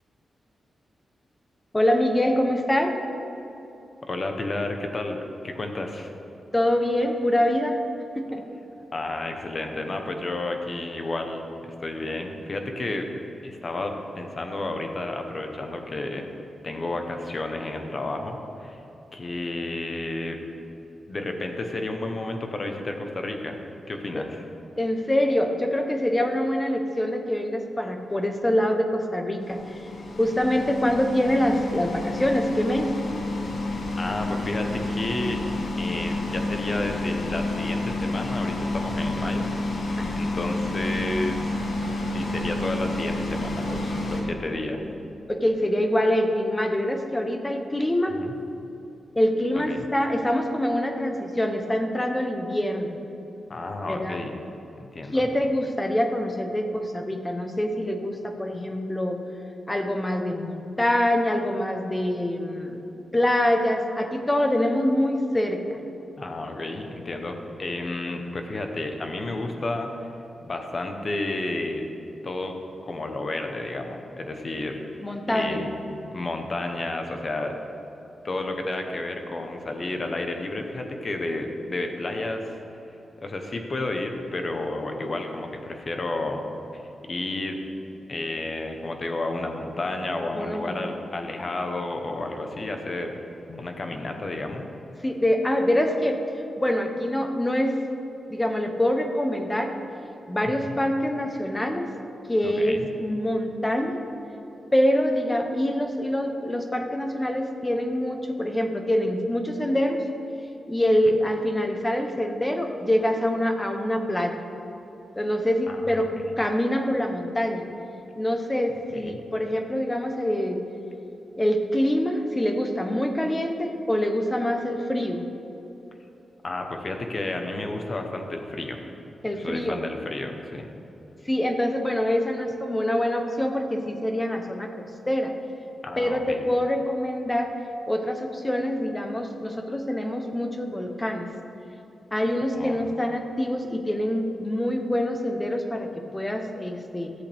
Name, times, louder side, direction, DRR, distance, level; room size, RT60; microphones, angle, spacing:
voice 1, 1.7-3.0 6.5-7.8 8.2-8.4 24.1-24.2 24.8-29.9 30.2-32.9 40.0-40.2 45.3-48.2 49.2-53.0 53.8-54.2 55.1-59.2 59.7-62.8 63.1-65.8 75.0-75.6 90.3-90.8 95.0-96.2 96.6-97.8 98.3-99.8 100.3-101.9 102.3-104.0 104.7-110.0 110.7-114.4 115.2-116.1 116.4-117.7 118.2-120.6 121.4-125.2 129.2-129.8 131.2-135.3 136.0-137.5 137.9-141.3 142.1-147.1, left 1 dB, 15° left, 4 dB, 0.9 m, -25 dB
voice 2, 4.0-5.2 5.4-6.1 8.9-13.1 13.4-16.3 16.6-18.8 19.1-20.4 21.1-23.6 23.9-24.5 34.0-35.4 35.8-39.5 39.8-41.6 42.1-44.8 48.2-48.3 49.6-49.9 53.5-54.3 54.8-55.2 66.2-69.9 70.4-71.8 72.2-72.5 72.8-77.6 78.2-82.4 83.2-86.4 86.7-87.6 88.1-93.2 93.5-94.6 100.6-100.8 102.4-102.9 115.7-116.1 118.9-119.2 126.4-128.8 129.3-130.7 135.8-136.4 142.5-142.8, left 2 dB, 40° left, 4 dB, 1.0 m, -31 dB
ac blowing, 29.4-44.2, left 2 dB, 60° left, 1.4 m, -29 dB
14.0 x 7.8 x 3.5 m, 2.9 s
wide cardioid pair, 110°, 0 cm